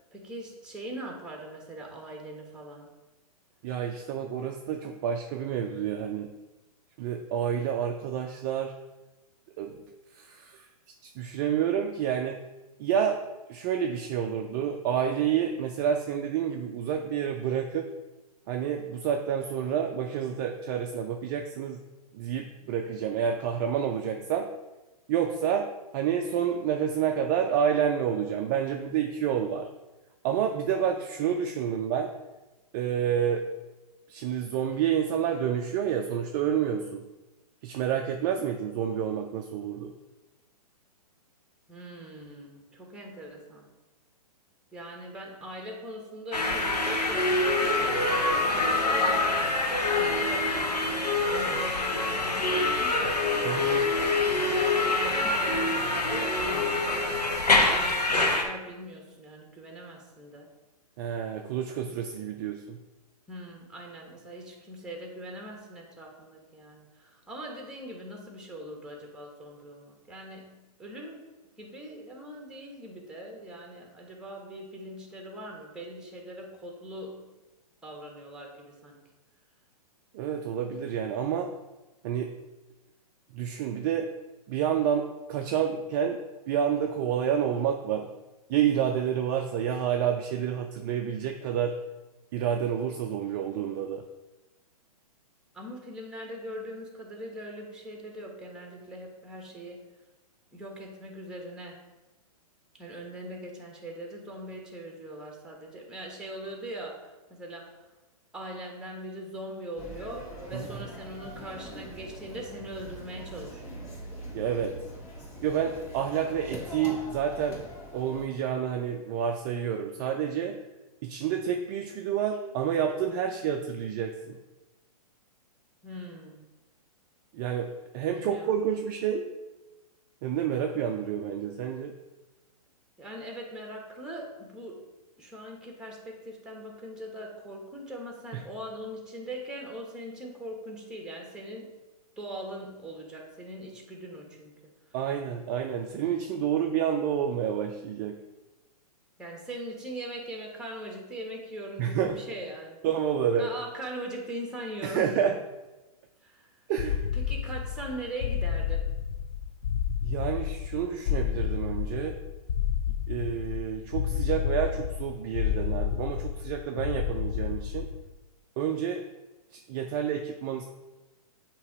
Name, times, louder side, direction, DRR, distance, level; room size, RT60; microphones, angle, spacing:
voice 1, 0.0-2.9 41.7-43.7 44.7-48.1 48.5-50.5 51.3-54.1 54.5-60.5 63.3-71.2 71.6-77.2 77.8-79.0 95.5-99.9 100.5-101.8 102.8-107.0 107.3-107.7 108.3-113.8 125.8-126.5 128.1-128.5 133.0-134.8 135.2-141.7 142.2-144.5 149.2-152.8 153.4-155.3 156.2-156.5 157.1-158.8, right 1 dB, 5° right, 1 dB, 1.2 m, -41 dB
voice 2, 3.6-6.3 7.0-8.7 9.6-9.8 10.1-10.6 11.0-12.4 12.8-13.2 13.5-17.9 18.5-21.8 22.1-24.5 25.1-25.7 25.9-29.7 30.2-32.1 32.7-33.4 34.1-37.0 37.6-39.9 53.4-53.8 61.0-62.8 80.1-81.5 82.0-82.3 83.3-84.1 84.5-86.2 86.5-88.1 88.5-91.7 92.3-94.0 110.5-110.9 114.3-114.7 115.4-117.6 117.9-120.6 121.0-124.4 127.3-129.3 130.2-131.9 144.9-148.2 151.8-152.2 152.8-153.5 154.8-155.4 156.7-157.0 160.0-162.2 163.1-167.9 168.6-169.0 169.5-170.6, right 8 dB, 30° right, 3 dB, 0.4 m, -29 dB
sound 1, 46.3-58.4, left 2 dB, 90° left, 1.1 m, -25 dB
sound 2, 109.8-118.2, equal, 35° left, 2.0 m, -43 dB
sound 3, 156.8-168.1, left 8 dB, 60° left, 0.5 m, -30 dB
8.2 x 3.0 x 4.6 m, 1.1 s
hypercardioid pair, 125°, 20 cm